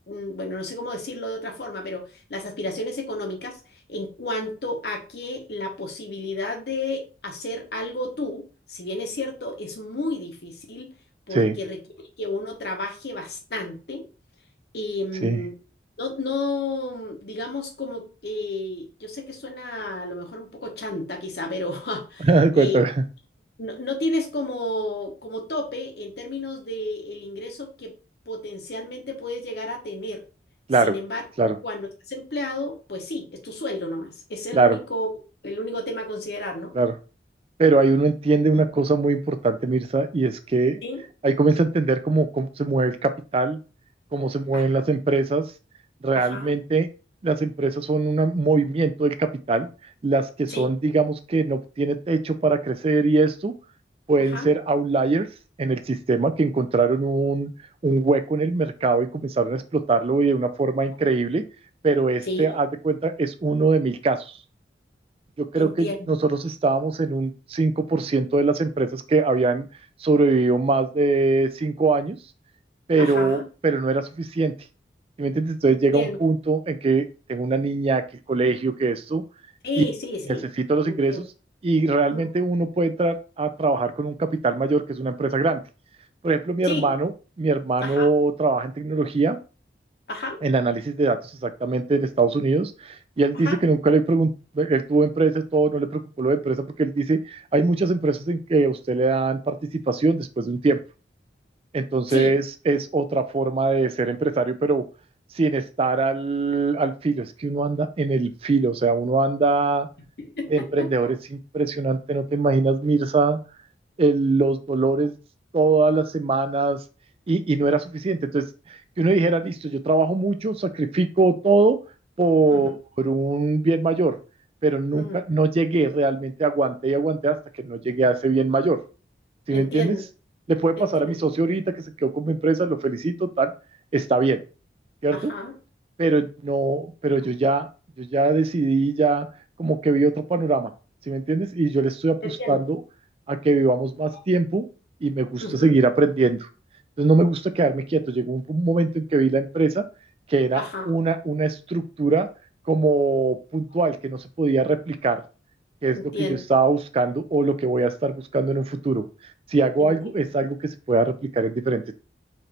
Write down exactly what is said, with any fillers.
mm, bueno, no sé cómo decirlo de otra forma, pero las aspiraciones económicas en cuanto a que la posibilidad de hacer algo tú, si bien es cierto, es muy difícil porque Sí, requiere que uno trabaje bastante. sí, em, no, no, digamos como que yo sé que suena a lo mejor un poco chanta quizá, pero eh, cuéntame. no, no tienes como, como tope en términos de el ingreso que potencialmente puedes llegar a tener. Sin Claro, embargo, claro, cuando estás empleado, pues sí, es tu sueldo nomás. Es el claro, único, el único tema a considerar, ¿no? claro. Pero ahí uno entiende una cosa muy importante, Mirza, y es que Sí. ahí comienza a entender cómo, cómo se mueve el capital, cómo se mueven las Ajá, empresas. ajá, Realmente las empresas son un movimiento del capital. Las que son, sí, digamos, que no tienen techo para crecer y esto, pueden ajá, ser outliers en el sistema que encontraron un, un hueco en el mercado y comenzaron a explotarlo de una forma increíble, pero este, sí, haz de cuenta, es uno de mil casos. Yo creo que entiendo. nosotros estábamos en un cinco por ciento de las empresas que habían sobrevivido más de cinco años, pero, Ajá, pero no era suficiente. ¿Sí me entiendes? Entonces llega un entiendo. punto en que tengo una niña, que el colegio, que esto, y Sí, sí, sí, necesito los entiendo. ingresos y realmente uno puede entrar a trabajar con un capital mayor que es una empresa grande. Por ejemplo, mi Sí, hermano, mi ajá, hermano trabaja en tecnología, ajá, en análisis de datos exactamente en Estados Unidos. Y él dice que ajá, nunca le preguntó, él tuvo empresa y todo, no le preocupó lo de empresa porque él dice, hay muchas empresas en que a usted le dan participación después de un tiempo. sí, Entonces es otra forma de ser empresario, pero sin estar al, al filo. Es que uno anda en el filo, o sea, uno anda de emprendedor, es impresionante, no te imaginas, Mirza, el- los dolores todas las semanas y, y no era suficiente. Entonces, que uno dijera, listo, yo trabajo mucho, sacrifico todo por, ujú, por un bien mayor, pero ujú, nunca, no llegué realmente, aguanté y aguanté hasta que no llegué a ese bien mayor. ¿Sí me entiendo, entiendes? Le puede pasar a mi entiendo. socio ahorita que se quedó con mi empresa, lo felicito, tal, está bien, ¿cierto? Ajá, Pero no, pero yo ya, yo ya decidí, ya como que vi otro panorama, ¿sí me entiendes? Y yo le estoy entiendo. apostando a que vivamos más tiempo y me gusta Ujú, seguir aprendiendo. Entonces no me gusta quedarme quieto. Llegó un, un momento en que vi la empresa que era ajá, una, una estructura como puntual, que no se podía replicar, que es lo que yo entiendo, estaba buscando o lo que voy a estar buscando en un futuro. Si hago algo, entiendo. es algo que se pueda replicar en diferentes.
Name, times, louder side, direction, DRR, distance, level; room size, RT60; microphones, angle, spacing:
voice 1, 0.1-3.6 3.9-8.4 8.7-10.9 11.3-11.8 12.2-14.0 14.7-15.5 16.0-22.3 22.5-22.8 23.6-27.9 28.3-30.2 30.8-31.2 31.6-35.1 35.4-36.7 38.5-38.6 40.8-41.0 44.5-44.9 46.1-46.5 50.5-50.6 54.2-54.5 62.3-62.6 65.5-66.1 73.0-73.4 75.9-76.2 79.6-80.5 80.8-81.2 82.1-82.3 86.6-86.9 87.8-88.1 90.1-90.4 93.3-93.6 102.1-102.3 110.2-111.1 122.5-122.7 125.0-125.2 129.5-130.0 130.8-131.2 135.1-135.5 142.2-142.6 145.4-145.7 150.5-150.9 155.9-156.4 159.8-160.1, left 2 dB, 65° left, 3 dB, 0.9 m, -31 dB
voice 2, 22.2-22.9 30.7-30.9 31.4-31.6 34.5-34.8 36.7-36.9 37.6-40.8 41.2-43.6 44.1-45.4 46.0-46.9 47.2-49.7 50.0-53.5 54.1-55.3 55.6-57.5 57.8-61.4 61.8-64.2 65.4-69.7 70.0-72.2 72.9-74.5 75.2-78.0 78.3-79.2 79.8-79.9 80.7-81.2 81.6-85.6 86.2-87.1 87.4-89.4 90.4-99.6 99.9-100.8 101.7-104.8 105.4-109.9 110.5-113.4 114.0-115.1 115.5-116.8 117.3-118.5 119.0-121.8 122.2-124.2 124.6-127.4 127.6-128.8 129.5-130.0 130.5-133.5 133.9-134.4 135.0-135.3 136.0-137.7 138.0-139.3 139.6-140.7 141.1-142.8 143.3-144.7 145.0-146.5 147.0-149.8 150.3-152.3 152.7-155.2 155.8-156.0 156.3-159.0 159.5-161.9, right 3 dB, 35° right, 10 dB, 0.3 m, -22 dB
4.3 x 2.6 x 3.2 m, 0.34 s
head